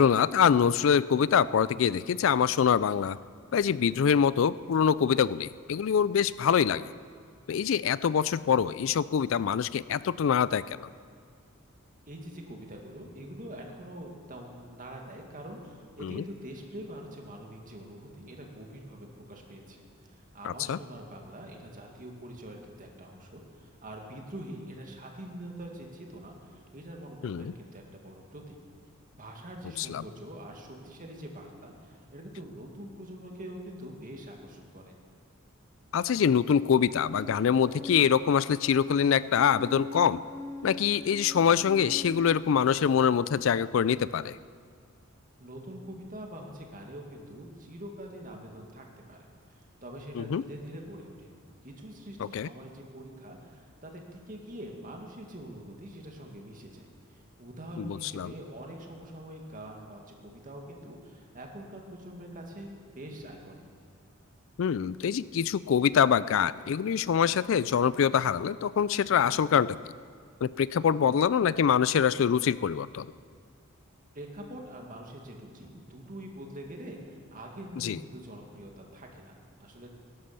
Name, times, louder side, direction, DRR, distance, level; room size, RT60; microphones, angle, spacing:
voice 1, 0.0-3.2 3.5-6.8 7.5-10.9 16.0-16.2 20.4-20.8 27.2-27.5 29.9-30.0 35.9-40.2 40.6-44.4 50.2-50.4 52.2-52.5 57.8-58.3 64.6-69.8 70.4-73.1 77.8-78.0, left 7 dB, 65° left, 18 dB, 0.4 m, -25 dB
voice 2, 12.1-19.8 20.1-28.6 29.2-34.9 45.4-51.3 51.6-63.6 74.1-79.9, right 1 dB, 40° right, 1 dB, 2.1 m, -44 dB
sound 1, 36.8-42.7, left 2 dB, 15° left, 0.9 m, -42 dB
17.0 x 11.5 x 6.7 m, 2.1 s
head